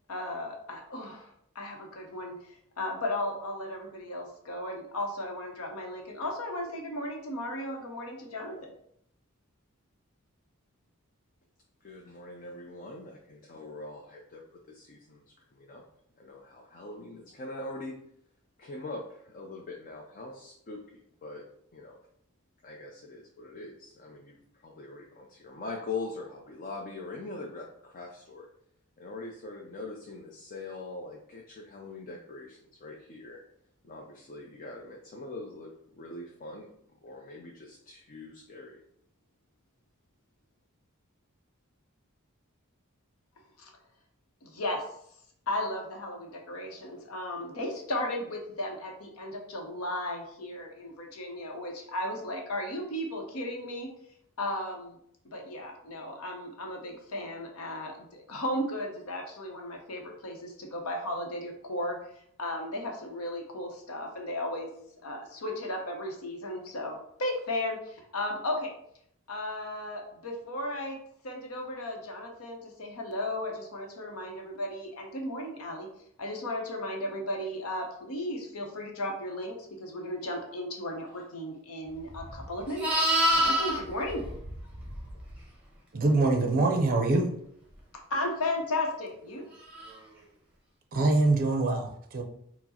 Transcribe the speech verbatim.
Uh, I, oh, I have a good one, uh, but I'll, I'll let everybody else go. And also I want to drop my link. And also I want to say good morning to Mario and good morning to Jonathan. Good morning, everyone. I can tell we're all hyped up with the seasons coming up. I know how Halloween is kind of already came up a little bit now. How spooky, but you know, I guess it is what it is. I mean, you've probably already gone to your Michaels or Hobby Lobby or any other craft store and already started noticing the sale, like get your Halloween decorations right here. And obviously, you gotta admit, some of those look really fun or maybe just too scary. Yes, I love the Halloween decorations. Um, they started with them at the end of July here in Virginia, which I was like, are you people kidding me? Um, but yeah, no, I'm, I'm a big fan. Uh, Home Goods is actually one of my favorite places to go buy holiday decor. Um, they have some really cool stuff and they always uh, switch it up every season, so big fan. Um, okay. Uh, before I send it over to Jonathan to say hello, I just wanted to remind everybody, and good morning, Allie. I just wanted to remind everybody, uh, please feel free to drop your links because we're going to jump into our networking in a couple of minutes. Good morning. Good morning, good morning. How are you? I'm fantastic. You? I am doing well. Feel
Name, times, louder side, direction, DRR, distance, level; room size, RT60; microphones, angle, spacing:
voice 1, 0.1-8.7 43.6-43.7 44.4-44.8 45.5-53.9 54.4-55.0 55.2-62.0 62.4-64.7 65.0-68.7 69.3-71.0 71.2-75.9 76.2-84.3 88.1-89.5, left 1 dB, 80° left, 2 dB, 0.7 m, -35 dB
voice 2, 11.8-15.8 16.2-18.0 18.6-21.4 21.7-22.0 22.6-28.5 29.0-33.4 33.8-36.7 37.0-38.8, left 3 dB, 40° left, 0 dB, 0.5 m, -42 dB
Livestock farm animals working animals, 82.1-85.4 89.7-89.9, equal, 5° right, 1.0 m, -28 dB
voice 3, 85.9-87.3 90.9-92.2, right 2 dB, 40° right, 4 dB, 0.5 m, -24 dB
4.5 x 2.0 x 4.2 m, 0.70 s
head